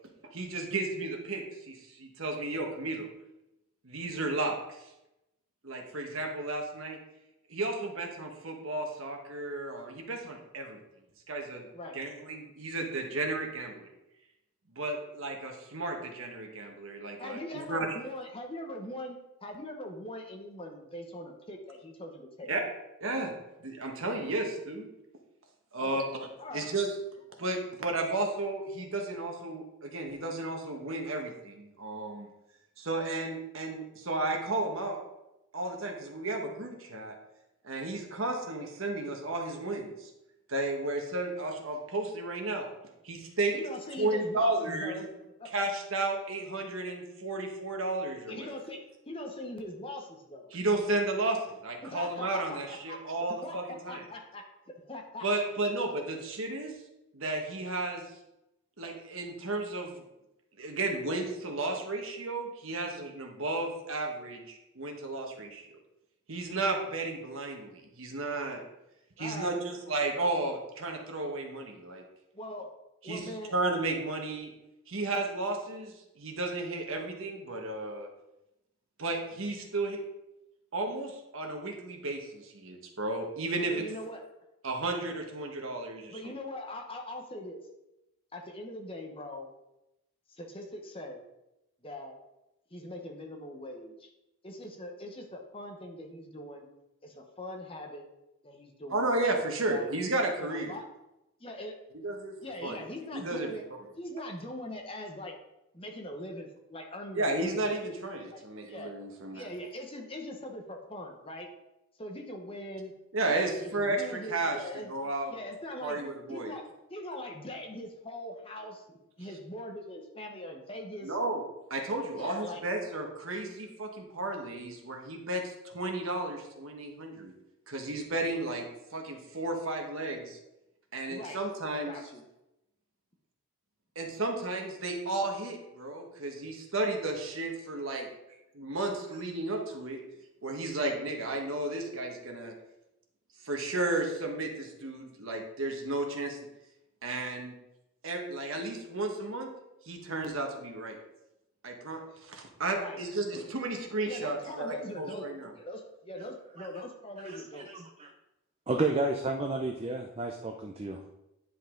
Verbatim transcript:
he just gives me the picks. He, he tells me, yo, Camilo, these are locks. Like, for example, last night, he also bets on football, soccer, or he bets on everything. This guy's a right. gambling, he's a degenerate gambler. But like a smart degenerate gambler. Like, have, like, you ever won, have you ever won have you ever won anyone based on a pick that he told you to take? Yeah, yeah. I'm telling you, yes, dude. Uh it's just but but I've also he doesn't also again he doesn't also win everything. Um so and and so I call him out all the time because we have a group chat and he's constantly sending us all his wins. That where it says I'll, I'll post it right now. He staked twenty dollars, cashed out eight hundred and forty-four dollars. He don't see he don't see his losses though. He don't send the losses. I call him out on that shit all the fucking time. But but no, but the shit is that he has like in terms of again wins to loss ratio, he has an above average win to loss ratio. He's not betting blindly. He's not he's not just like oh trying to throw away money like well. He's well, trying to make money. He has losses. He doesn't hit everything, but uh, but he still hit almost on a weekly basis. He hits, bro. Even if it's a hundred or two hundred dollars. But you know what? I, I'll say this. At the end of the day, bro, statistics say that he's making minimum wage. It's just a it's just a fun thing that he's doing. It's a fun habit that he's doing. Oh no, yeah, for sure. He's got a career. Yeah, it, he does it yeah, yeah. He's not, he doing it, it he's not doing it as like making a living, like earning. Yeah, he's not even trying to make yeah, a living from that. Yeah, yeah. It's just it's just something for fun, right? So if you can win. Yeah, it's for extra cash to go out yeah, it's not party like, with the boys. He's not, he's not like betting his whole house, his mortgage, and his family in Vegas. No, I told you, yeah, all his like, bets are crazy fucking parlays where he bets twenty dollars to win eight hundred because he's betting like fucking four or five legs. And right. sometimes, and sometimes they all hit, bro, because he studied the shit for like months leading up to it, where he's like, nigga, I know this guy's gonna for sure submit this dude, like there's no chance, and every, like at least once a month, he turns out to be right. I promise. I it's just it's too many screenshots yeah, that I can post right now. Those, yeah, those, no, those parlays are Okay, guys, I'm gonna leave, yeah? Nice talking to you.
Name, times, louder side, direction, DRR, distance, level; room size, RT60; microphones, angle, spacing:
voice 1, 0.3-3.1 3.8-4.8 5.6-7.0 7.5-10.8 11.3-11.7 11.9-13.9 14.7-18.0 22.5-22.6 23.0-23.3 23.6-24.9 25.7-26.0 26.5-26.9 27.4-32.3 32.8-35.0 35.5-37.1 37.6-40.1 40.5-42.7 43.0-43.6 44.0-45.0 45.5-48.5 50.5-54.0 55.2-56.7 57.1-58.0 58.8-60.0 60.6-65.8 66.3-68.6 69.2-72.0 73.0-74.5 74.9-78.1 79.0-80.0 80.7-83.8 84.6-86.3 98.9-100.7 102.0-102.3 102.6-102.8 103.1-103.5 107.1-109.5 113.1-115.4 115.8-116.5 121.0-121.4 121.7-127.3 127.7-128.6 128.9-130.4 130.9-132.0 133.9-138.1 138.5-140.0 140.4-142.5 143.4-146.4 147.0-147.5 148.0-149.5 149.9-151.0 151.6-155.5, right 2 dB, 65° right, 3 dB, 1.3 m, -33 dB
voice 2, 17.2-22.5 25.8-26.1 26.4-26.7 27.3-27.4 43.5-45.1 45.4-45.5 48.3-50.5 51.8-53.0 53.4-55.2 69.2-69.6 72.3-72.7 73.0-73.5 83.7-84.2 86.1-87.6 88.3-89.5 90.4-91.2 91.8-92.1 92.7-94.1 94.4-96.6 97.0-98.1 98.4-99.2 99.7-99.9 100.4-100.9 101.4-101.8 102.4-103.6 104.0-105.3 105.7-107.7 108.3-108.9 109.3-111.5 112.0-112.9 113.4-114.9 115.3-116.0 116.3-116.6 116.9-121.2 122.1-122.6 131.1-131.4 131.9-132.2 152.8-153.0 154.1-155.3 155.6-157.7 159.4-159.5, left 1 dB, 25° left, 2 dB, 1.0 m, -41 dB
voice 3, 157.2-158.1 158.7-161.1, right 2 dB, 25° right, 3 dB, 0.5 m, -32 dB
10.0 x 5.5 x 3.8 m, 0.91 s
head